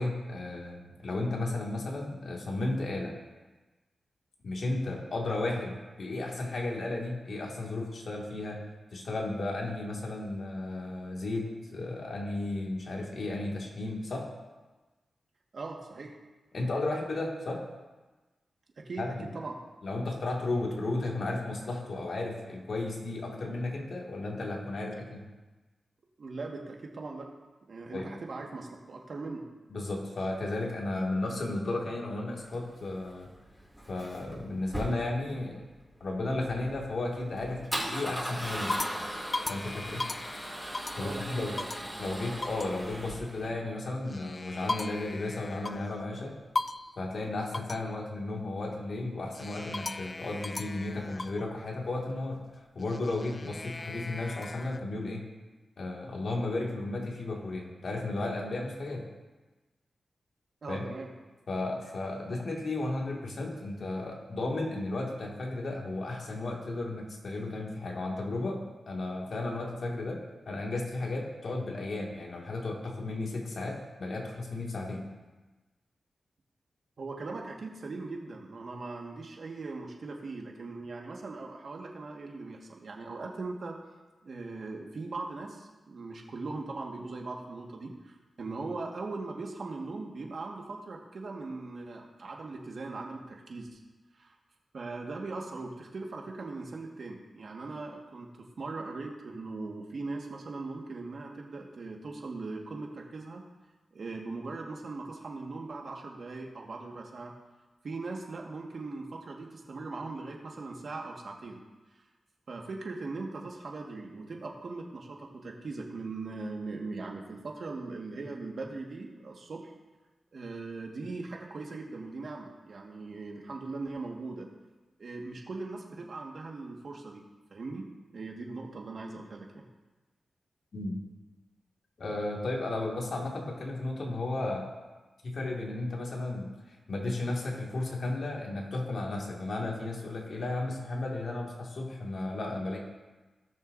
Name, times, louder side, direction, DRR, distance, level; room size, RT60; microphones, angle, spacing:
voice 1, 0.0-3.1 4.4-8.6 8.9-14.3 16.5-17.6 19.0-19.3 19.8-25.3 27.9-28.1 29.7-33.3 33.9-35.6 36.0-38.8 39.5-40.0 41.0-41.6 42.0-46.3 47.0-52.4 52.7-55.2 55.8-59.0 60.7-60.8 61.5-70.2 70.5-75.1 130.7-131.0 132.0-134.7 135.2-142.8, left 2 dB, 65° left, -1 dB, 2.2 m, -34 dB
voice 2, 15.5-16.2 18.8-19.6 26.2-27.3 27.7-29.5 41.0-41.7 60.6-61.1 77.0-83.7 84.2-93.8 94.1-94.3 94.7-103.4 103.9-107.3 107.8-111.6 111.9-112.0 112.5-119.7 120.3-124.5 125.0-127.2 127.5-129.7, right 3 dB, 65° right, 0 dB, 1.7 m, -40 dB
Male speech man speaking / Car / Engine starting, 32.4-43.5, right 1 dB, 5° right, 2.7 m, -39 dB
sound 1, 36.3-36.9 37.5-37.9 38.3-41.2 41.6-41.9 42.4-42.7 43.9-46.0 46.5-47.0 47.5-47.9 49.3-51.4 52.8-54.8, left 3 dB, 40° left, 0.4 m, -38 dB
18.0 x 6.4 x 2.7 m, 1.2 s
cardioid pair, 55°, 0 cm